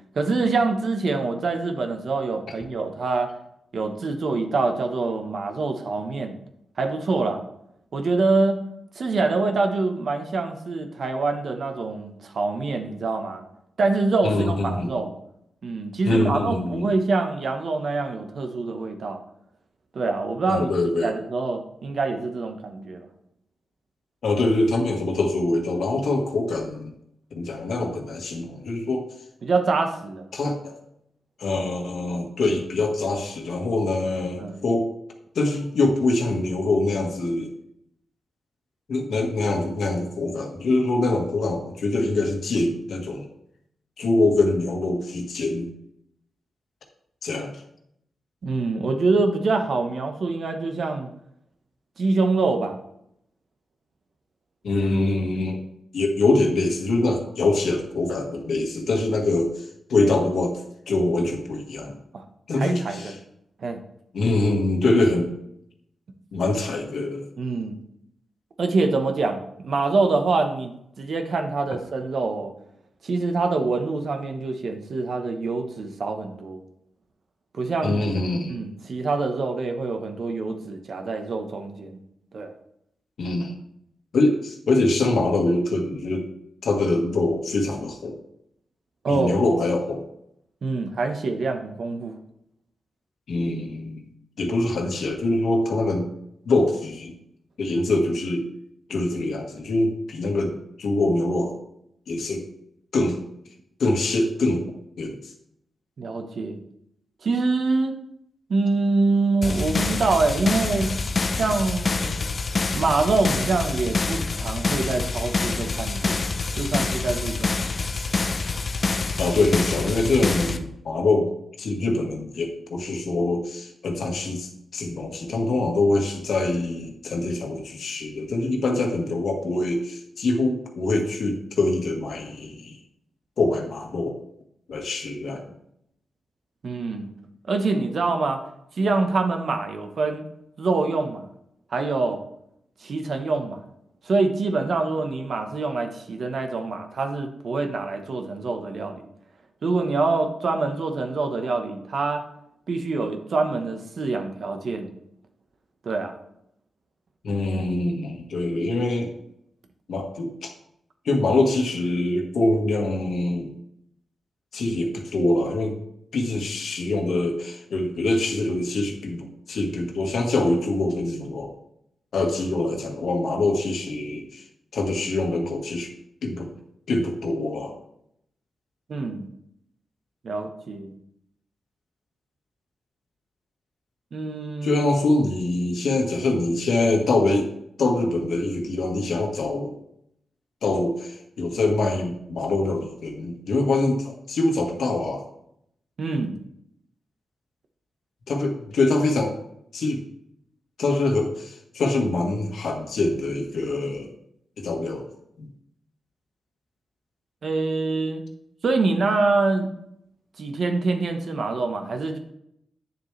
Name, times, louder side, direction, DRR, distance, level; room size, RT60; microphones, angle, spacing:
voice 1, 0.1-3.3 3.7-6.3 6.8-7.4 7.9-8.6 8.9-13.4 13.8-15.1 15.6-19.2 19.9-20.7 21.0-23.1 29.4-30.3 34.4-34.6 48.4-51.1 52.0-52.8 60.0-60.1 62.1-62.2 62.6-63.1 63.6-63.8 67.4-67.8 68.6-72.5 73.0-76.6 77.5-78.0 78.5-82.0 82.3-82.5 89.0-89.3 90.6-92.2 106.0-106.6 107.2-107.9 108.5-110.9 111.4-112.3 112.7-116.3 116.6-117.5 136.6-137.1 137.5-138.4 138.8-140.2 140.6-141.3 141.7-142.2 142.8-143.6 144.0-149.0 149.6-152.2 152.7-154.9 155.8-156.1 178.9-179.3 180.2-180.9 184.1-184.9 196.0-196.4 207.4-208.2 208.6-209.7 210.4-212.2, right 3 dB, 60° right, 6 dB, 1.1 m, -25 dB
voice 2, 14.2-14.9 16.0-16.9 20.5-21.1 24.2-26.9 27.3-29.1 30.3-30.8 31.4-34.9 35.3-37.5 38.9-43.3 44.0-45.7 47.2-47.6 54.6-55.6 55.9-60.6 60.9-62.0 62.5-63.1 64.1-65.3 66.3-67.3 77.8-78.6 83.2-83.5 84.1-86.2 86.6-88.2 89.1-90.0 93.3-94.1 94.4-96.1 96.4-97.1 97.6-98.5 98.9-101.6 102.1-102.5 102.9-103.2 103.8-104.6 105.0-105.3 119.2-121.3 121.6-132.8 133.4-134.2 134.7-135.4 157.2-159.1 159.9-160.5 161.0-163.5 164.5-165.8 166.1-171.5 172.1-174.4 174.7-175.9 176.2-176.5 176.9-177.7 184.6-187.5 187.8-189.8 190.6-195.3 198.3-199.4 199.7-200.0 200.8-204.1 204.6-205.1 205.4-205.5, left 2 dB, 75° left, 3 dB, 1.6 m, -24 dB
sound 1, 109.4-120.6, left 4 dB, 40° left, 0.7 m, -26 dB
9.5 x 7.0 x 3.3 m, 0.74 s
wide cardioid pair, 120°, 0 cm